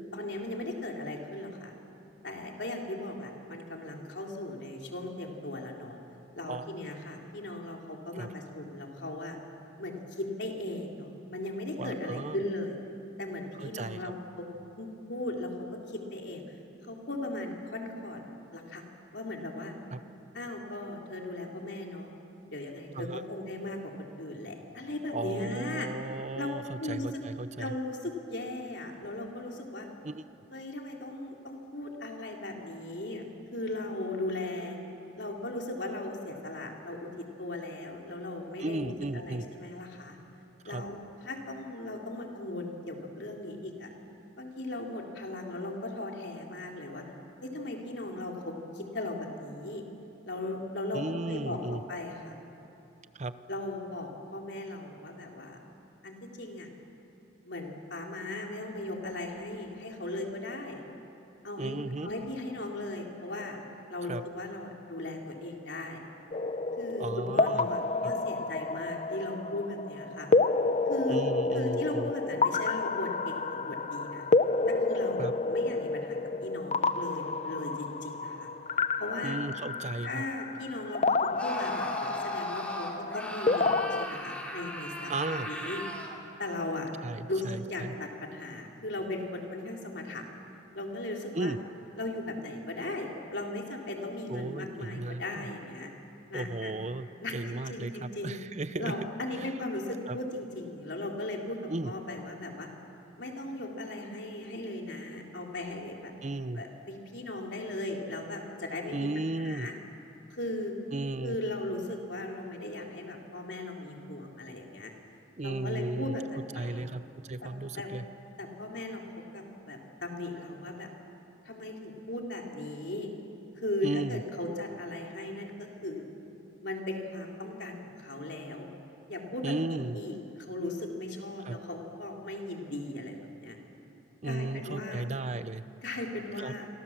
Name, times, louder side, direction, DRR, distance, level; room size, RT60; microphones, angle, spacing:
voice 1, 0.1-1.7 2.2-6.0 6.3-9.4 9.8-12.8 13.2-14.5 14.8-16.6 16.8-18.2 18.5-18.8 19.1-19.7 20.3-22.1 22.5-25.9 26.3-26.5 26.8-27.1 27.6-29.9 30.5-33.2 33.5-34.8 35.2-37.1 37.4-40.2 40.7-43.9 44.4-47.0 47.4-49.8 50.2-52.4 53.5-55.6 56.0-56.7 57.4-60.8 61.4-63.6 63.9-66.0 66.8-70.3 70.9-71.2 71.5-74.3 74.7-78.5 79.0-79.4 80.0-85.8 86.4-86.9 87.3-90.2 90.7-91.5 92.0-95.9 96.3-96.7 97.2-98.4 98.8-102.7 103.2-106.1 106.6-109.1 109.3-109.8 110.3-110.8 111.2-114.9 115.4-116.9 117.4-117.9 118.4-119.0 119.3-120.9 121.4-123.1 123.6-126.1 126.6-128.7 129.1-133.6 134.2-135.1 135.8-136.7, left 2 dB, 65° left, 0 dB, 3.7 m, -37 dB
voice 2, 11.8-12.4 13.6-14.0 19.9-20.0 22.9-23.2 25.1-27.7 30.0-30.2 38.6-39.5 40.7-40.8 50.9-51.8 53.2-53.3 61.6-62.1 64.1-64.2 67.0-67.7 68.0-68.1 71.1-72.1 75.2-75.3 79.2-80.2 85.1-85.7 87.0-87.9 91.3-91.6 94.3-95.5 96.3-99.1 99.3-99.5 100.1-100.2 101.7-101.9 106.2-106.6 108.9-109.7 110.9-111.4 115.4-116.2 116.6-117.0 117.3-118.0 123.8-124.2 129.4-130.0 131.4-131.6 134.2-135.6 136.4-136.5, right 2 dB, 40° right, 13 dB, 0.7 m, -35 dB
sound 1, 66.3-84.1, left 3 dB, 35° left, 0.6 m, -30 dB
Screaming, 81.4-86.2, equal, 5° left, 3.0 m, -37 dB
28.0 x 24.5 x 7.5 m, 2.9 s
head